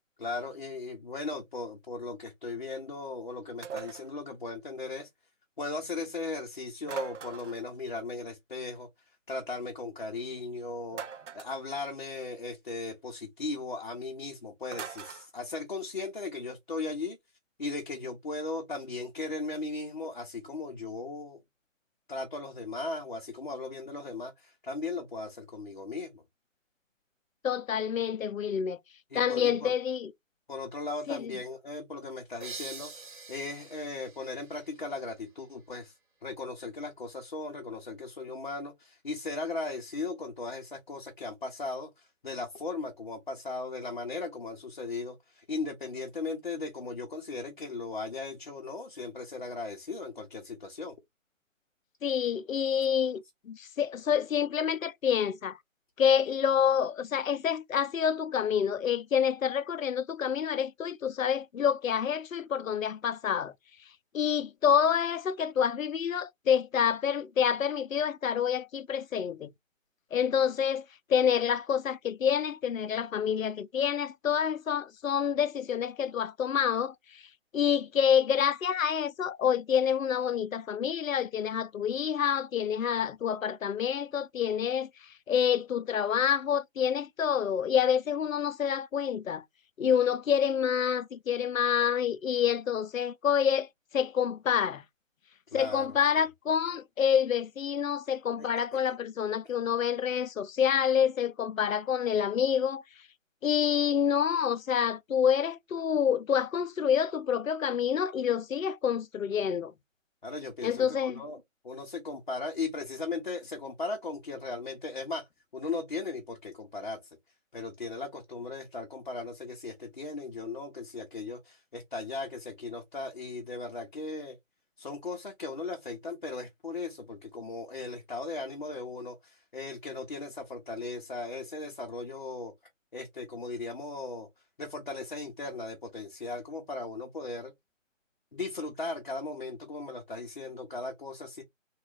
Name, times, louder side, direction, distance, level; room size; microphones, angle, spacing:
voice 1, 0.2-5.1 5.6-8.9 9.3-11.0 11.3-17.2 17.6-21.4 22.1-26.2 29.1-29.7 30.5-36.0 36.2-50.9 95.5-96.0 98.4-98.5 110.2-115.3 115.5-117.2 117.5-124.4 124.8-132.5 132.9-134.3 134.6-137.5 138.3-141.4, left 3 dB, 40° left, 0.6 m, -37 dB
sound 1, 3.6-4.1 6.8-7.7 10.9-11.6 14.7-15.3, right 7 dB, 65° right, 0.5 m, -40 dB
voice 2, 27.4-28.8 29.1-30.1 31.1-31.3 52.0-55.6 56.0-63.5 64.1-69.5 70.1-70.8 71.1-77.2 77.5-84.9 85.3-89.4 89.8-93.7 93.9-94.8 95.5-102.8 103.4-109.7 110.6-111.2, left 8 dB, 85° left, 0.5 m, -27 dB
sound 2, 32.4-35.8, right 4 dB, 40° right, 1.1 m, -46 dB
2.9 x 2.3 x 3.2 m
figure-of-eight pair, 155°, 39 cm